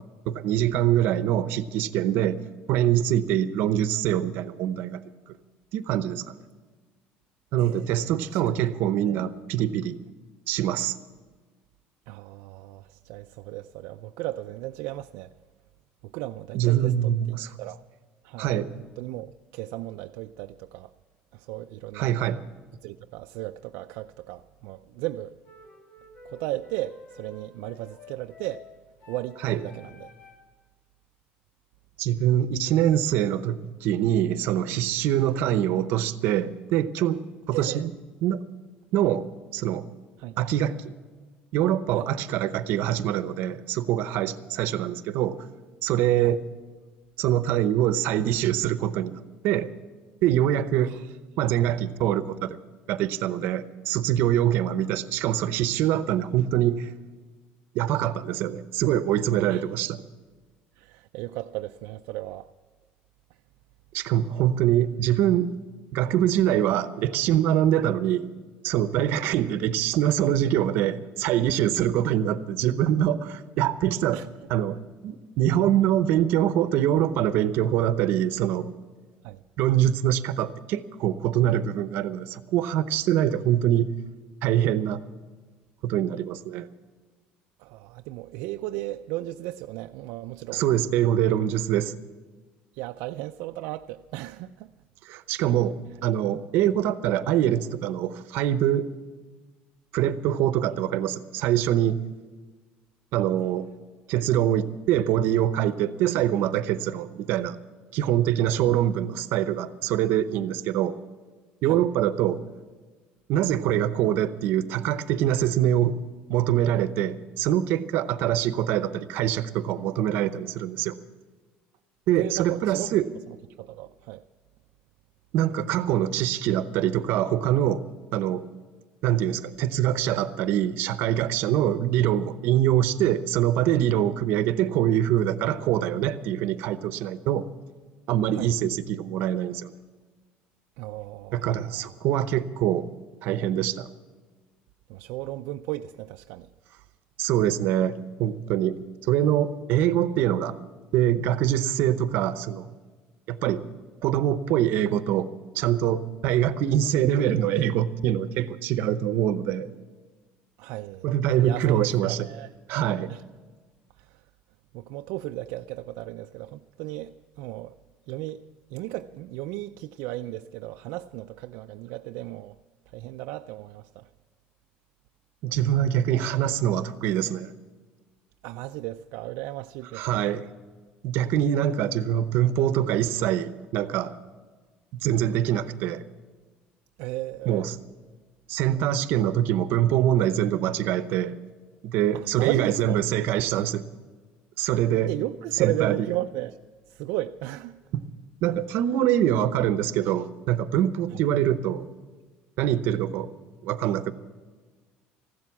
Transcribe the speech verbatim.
とかにじかんぐらいの筆記試験でこれについて論述せよみたいな問題が出てくるっていう感じですかね。なのでテスト期間は結構みんなピリピリします。ああ、しちゃいそうです。それは僕らと全然違いますね。僕らも大体テストって言ったら、はい、はい、本当にもう計算問題解いたりとか、そういろんな物理とか数学とか科学とかもう全部答えて、それに丸パスつけられて終わりっていうだけなんで、はい、自分いちねん生の時にその必修の単位を落として、で今日今年の、のその秋学期、ヨーロッパは秋から学期が始まるのでそこが最初なんですけど、それその単位を再履修することになって、でようやく、まあ、全学期通ることができたので卒業要件は満たし、しかもそれ必修だったんで本当にやばかったんですよね。すごい追い詰められてました。よかったですね、それは。しかも本当に自分学部時代は歴史を学んでたのに、その大学院で歴史のその授業で再履修することになって、自分のやってきたあの日本の勉強法とヨーロッパの勉強法だったり、その論述の仕方って結構異なる部分があるので、そこを把握してないと本当に大変なことになりますね。ああ、でも英語で論述ですよね。まあもちろん。そうです、英語で論述です。いや、大変そうだなって。しかもあの英語だったら アイエルツ とかのファイブプレップ法とかって分かります？最初にあの結論を言ってボディを書いてって最後また結論みたいな基本的な小論文のスタイルがそれでいいんですけど、ヨーロッパだとなぜこれがこうでっていう多角的な説明を求められて、その結果新しい答えだったり解釈とかを求められたりするんですよ。でそれプラスなんか過去の知識だったりとか、他のあのなんていうんですか、哲学者だったり社会学者の理論を引用して、その場で理論を組み上げて、こういう風だからこうだよねっていう風に回答しないとあんまりいい成績がもらえないんですよね。だからそこは結構大変でした。小論文っぽいですね、確かに。そうですね、本当に。それの英語っていうのがで学術性とか、そのやっぱり子供っぽい英語とちゃんと大学院生レベルの英語っていうのは結構違うと思うので、はい、これだいぶ苦労しましたね。はい。僕もトーフルだけ受けたことあるんですけど、本当にもう読み読みか読み聞きはいいんですけど、話すのと書くのが苦手でもう大変だなって思いました。自分は逆に話すのは得意ですね。あ、マジですか。羨ましいです。はい。逆になんか自分は文法とか一切なんか全然できなくて、えー、もうセンター試験の時も文法問題全部間違えて、でそれ以外全部正解したんですよ。それでセンターにすごいなんか単語の意味は分かるんですけど、なんか文法って言われると何言ってるのか分かんなく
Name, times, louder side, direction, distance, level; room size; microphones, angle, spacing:
voice 1, 0.3-5.0 5.7-6.3 7.5-10.0 10.5-11.0 16.5-17.5 18.4-18.7 21.9-22.4 29.4-29.6 32.0-37.2 37.5-37.9 38.2-38.4 38.9-39.3 39.5-39.9 40.4-40.9 41.5-45.4 45.8-46.4 47.2-49.7 50.2-50.9 51.4-52.6 52.9-56.9 57.7-60.0 63.9-65.6 65.9-68.3 68.6-74.2 74.5-78.7 79.6-83.9 84.4-85.0 85.8-86.7 90.5-91.9 95.1-95.8 96.0-98.9 99.9-102.0 103.1-103.7 104.1-107.6 107.9-111.0 111.6-112.4 113.3-116.0 116.3-120.9 122.1-123.1 125.3-128.5 129.0-137.4 138.1-139.7 141.3-142.9 143.2-143.9 147.2-150.6 150.9-152.7 153.3-153.6 154.0-155.3 155.5-159.7 161.0-162.3 162.7-163.2 175.4-177.5 179.9-180.4 181.0-184.1 184.9-186.0 187.5-187.7 188.5-191.4 191.8-193.8 194.6-195.1 195.6-196.0 197.9-198.0 198.4-201.9 202.6-203.3 203.6-204.1, right 11 dB, 65° right, 0.8 m, -24 dB
voice 2, 7.6-8.6 9.0-9.3 12.1-15.3 16.0-17.8 18.2-20.9 21.3-22.2 22.8-25.4 26.2-28.6 29.1-30.1 37.5-37.9 40.2-40.4 41.9-42.1 46.2-46.4 50.8-51.1 51.4-51.7 59.5-59.6 60.8-62.5 74.1-74.3 79.2-79.4 87.6-90.6 92.7-94.7 111.6-111.8 122.1-124.2 138.3-138.5 140.8-142.0 144.9-146.5 160.6-161.1 161.4-162.5 163.1-163.2 164.0-164.2 164.7-167.7 168.1-172.6 172.9-174.1 178.4-180.3 187.0-187.7 192.1-193.0 195.1-196.6 196.9-197.8 201.1-201.3, right 16 dB, 85° right, 0.4 m, -35 dB
excerpt of flute sound, 25.4-30.5, left 3 dB, 45° left, 2.1 m, -50 dB
15.5 x 12.5 x 7.1 m
cardioid pair, 155°, 4 cm